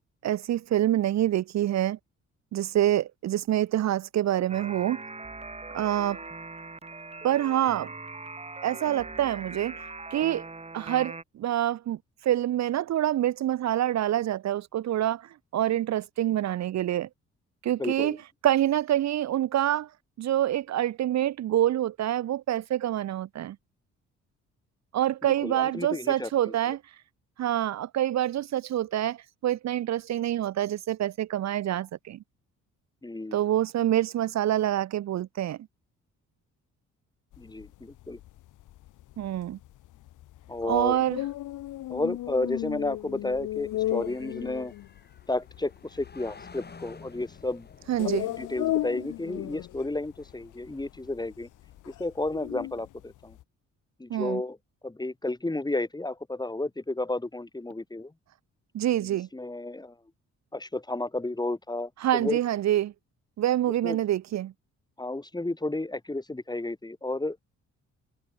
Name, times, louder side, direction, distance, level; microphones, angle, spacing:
voice 1, 0.2-2.0 2.5-5.0 5.7-6.2 7.2-7.9 8.6-10.5 10.7-17.1 17.6-18.2 18.4-19.9 20.2-23.6 24.9-26.8 27.4-32.2 33.3-35.6 39.2-39.6 40.6-41.2 47.9-48.3 54.1-54.4 58.7-59.3 62.0-62.9 63.4-64.5, right 12 dB, 65° right, 0.9 m, -26 dB
sound 1, 4.5-11.2, right 3 dB, 20° right, 4.0 m, -41 dB
voice 2, 17.8-18.2 25.2-26.3 26.6-26.7 33.0-33.4 37.4-38.2 40.5-41.0 41.9-44.7 45.3-47.7 48.0-51.5 51.9-53.4 54.0-54.6 54.8-58.1 59.0-59.9 60.5-62.4 63.8-64.0 65.0-67.4, left 2 dB, 15° left, 5.1 m, -32 dB
sound 2, 37.3-53.4, left 15 dB, 85° left, 3.8 m, -36 dB
sound 3, 41.7-52.4, left 5 dB, 35° left, 7.9 m, -54 dB
cardioid pair, 90°, 30 cm